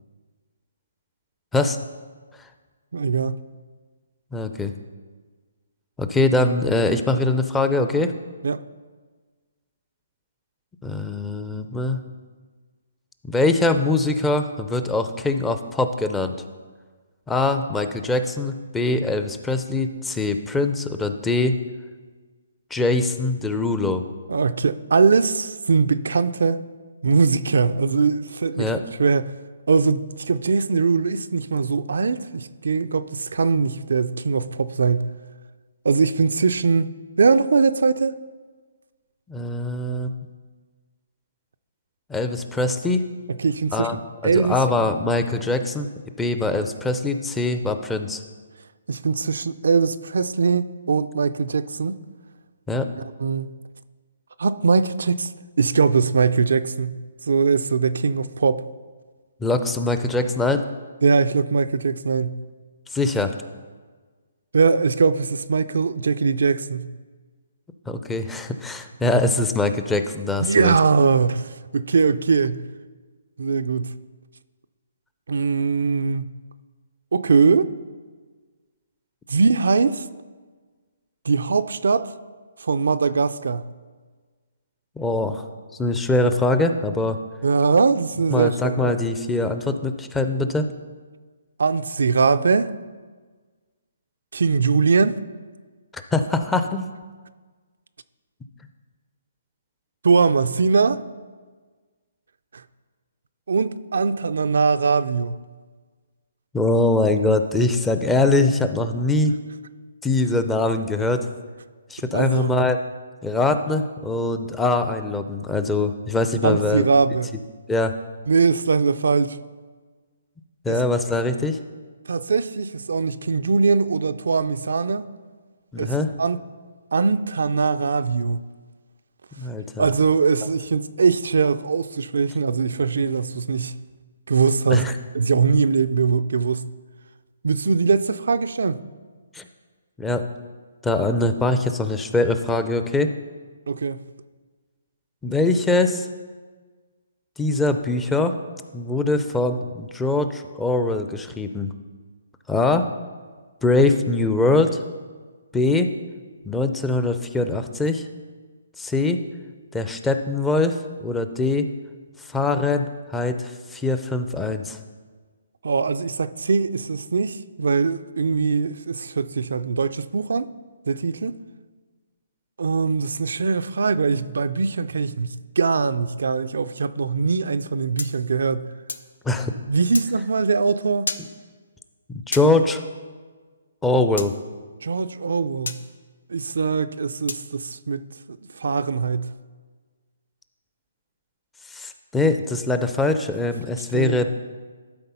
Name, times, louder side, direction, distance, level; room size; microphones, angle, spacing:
voice 1, 2.9-3.4 8.4-8.6 24.3-26.6 27.0-28.7 29.0-29.3 29.7-35.1 35.8-36.9 37.2-38.2 43.4-43.9 44.2-44.6 48.9-51.9 53.2-53.5 54.4-55.3 55.6-57.0 57.3-58.7 61.0-62.4 64.5-66.9 70.4-72.6 73.4-73.9 75.3-76.2 77.1-77.7 79.3-80.1 81.3-82.1 82.6-83.6 87.4-89.0 91.6-92.7 94.3-95.2 100.0-101.0 103.5-105.3 112.1-112.7 116.4-117.3 118.3-119.4 120.7-120.8 122.1-125.1 125.8-125.9 126.2-126.4 126.9-128.4 129.8-133.7 134.3-134.8 135.1-136.7 137.4-138.8 143.7-144.0 165.6-170.5 170.9-171.3 172.6-178.7 179.7-181.1 184.8-185.8 186.3-188.0 188.6-189.3 193.9-194.2, right 5 dB, 75° right, 0.4 m, -21 dB
voice 2, 4.3-4.7 6.0-8.1 10.8-12.0 13.3-16.3 17.3-21.6 22.7-24.0 28.6-28.9 39.3-40.1 42.1-43.0 43.7-45.9 46.2-48.2 52.7-52.9 59.4-60.6 62.9-63.3 67.9-70.7 85.0-85.4 85.8-87.2 88.3-90.7 95.9-96.9 106.5-109.3 110.0-111.3 111.9-112.8 113.2-116.8 117.7-118.0 120.6-121.6 125.7-126.1 129.4-129.9 134.7-134.9 139.3-139.4 140.0-140.3 140.8-143.1 145.2-146.1 147.4-148.3 148.7-151.7 152.5-152.9 153.6-154.8 155.5-155.9 156.5-158.0 158.8-159.2 159.7-161.7 162.3-164.8 179.2-179.5 182.3-182.8 183.8-184.3 191.7-194.5, left 2 dB, 5° left, 0.4 m, -22 dB
sound 1, 178.0-179.1 179.9-180.1 181.1-181.3 182.3-182.5 184.2-184.3 185.7-185.8 187.3-187.5, left 4 dB, 85° left, 0.6 m, -30 dB
12.0 x 4.1 x 5.6 m
hypercardioid pair, 155°, 0 cm